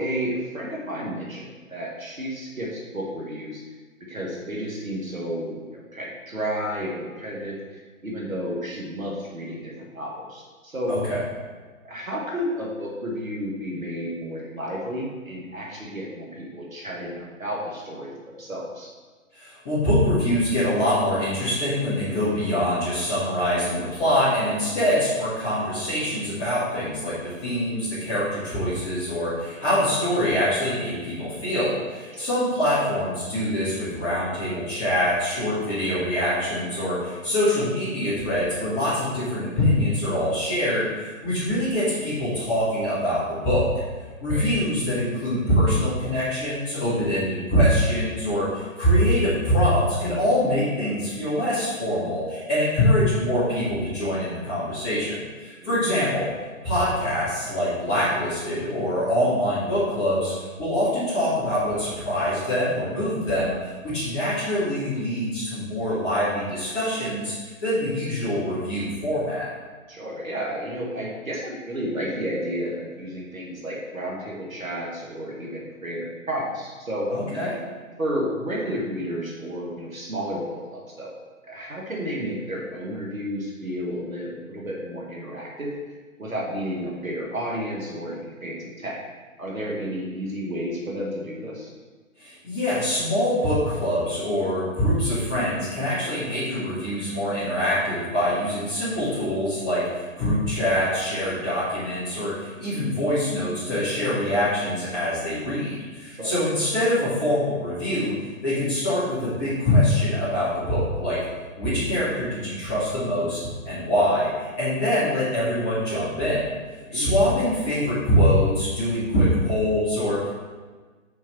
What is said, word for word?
A friend of mine mentioned that she skips book reviews because they just seem so, you know, kind of dry and repetitive, even though she loves reading different novels. So, Okay. how could a book review be made more lively and actually get more people chatting about the stories themselves? Well, book reviews get a lot more interesting when they go beyond just summarizing the plot and instead spark conversations about things like the themes, the character choices, or how the story actually made people feel. Some platforms do this with roundtable chats, short video reactions, or social media threads where lots of different opinions are all shared, which really gets people talking about the book. Right. Reviews that include personal connections, open ended questions, or creative prompts can all make things feel less formal and encourage more people to join in the conversation. For example, podcasts like Blacklisted or online book clubs will often talk about what surprised them or moved them, which naturally leads to more lively discussions than the usual review format. Sure. Yeah. You know, I guess I really like the idea of using things like roundtable chats or even creative prompts. So, Okay. for regular readers or you know smaller book clubs, though, how can they make their own reviews feel a li- little bit more interactive without needing a bigger audience or any fancy tech? Are there any easy ways for them to do this? Yeah, small book clubs or groups of friends can actually make your reviews more interactive by using simple tools like group chats, shared documents, or even voice notes to share reactions as they read. Sure. So instead of a formal review, they can start with a big question about the book, like which character did you trust the most and why? And then let everyone jump in. Hmm. Swapping favorite quotes, doing quick polls, or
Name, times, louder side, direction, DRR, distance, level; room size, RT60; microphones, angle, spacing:
voice 1, 0.0-3.6 4.1-10.9 11.8-18.9 32.1-32.3 44.3-44.5 55.6-55.9 69.9-77.1 78.0-81.1 81.5-85.7 86.2-89.0 89.4-91.7 106.2-106.3 116.9-117.2, equal, 75° right, -3 dB, 1.8 m, -32 dB
voice 2, 10.9-11.2 19.3-43.7 44.2-56.3 56.6-69.5 77.1-77.5 92.2-111.2 111.6-113.4 113.6-116.4 116.9-120.3, left 1 dB, 20° left, -13 dB, 2.1 m, -24 dB
6.3 x 5.0 x 4.6 m, 1.4 s
figure-of-eight pair, 140°, 41 cm